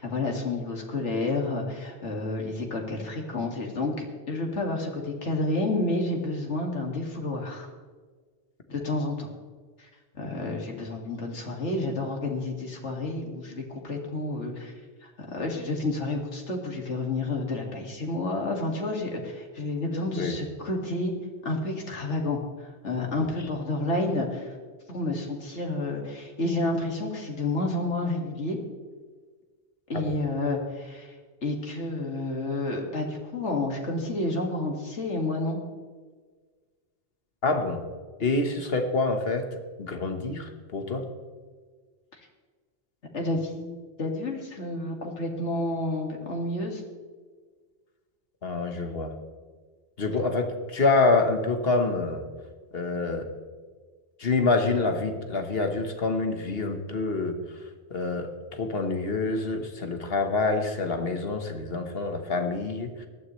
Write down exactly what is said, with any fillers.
Bah, voilà, son niveau scolaire, heu les écoles qu'elle fréquente et donc je peux avoir ce côté cadré, mais j'ai besoin d'un défouloir, de temps en temps. Heu, j'ai besoin d'une bonne soirée, j'adore organiser des soirées où je vais complètement, heu heu, j'ai déjà fait une soirée Woodstock où j'ai fait revenir, heu, de la paille chez moi. Enfin, tu vois, j'ai, heu, j'ai besoin de Oui. ce côté un peu extravagant, heu, un peu borderline pour me sentir, heu et j'ai l'impression que c'est de moins en moins régulier Ah bon? et heu et que, heu, bah, du coup, on c'est comme si les gens grandissaient et moi non. Ah bon? Et ce serait quoi, en fait, grandir pour toi? La vie d'adulte, heu, complètement b ennuyeuse. Ah, je vois. Du coup, en fait, tu as un peu comme, heu heu, tu imagines la vie la vie adulte comme une vie un peu, heu trop ennuyeuse. C'est le travail, c'est la maison, c'est les enfants, la famille.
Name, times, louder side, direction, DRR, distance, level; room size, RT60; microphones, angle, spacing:
voice 1, 0.0-7.7 8.7-9.3 9.8-9.9 10.1-14.7 15.0-21.1 21.4-24.5 24.9-28.6 29.9-31.2 31.4-35.6 43.1-46.8, left 2 dB, 85° left, 1 dB, 2.4 m, -30 dB
voice 2, 37.4-37.8 38.2-39.5 39.8-41.0 48.4-49.1 50.0-52.3 52.7-53.3 54.2-57.4 57.9-63.1, left 3 dB, 60° left, 6 dB, 1.5 m, -26 dB
19.0 x 12.5 x 3.2 m, 1.5 s
omnidirectional pair, 1.2 m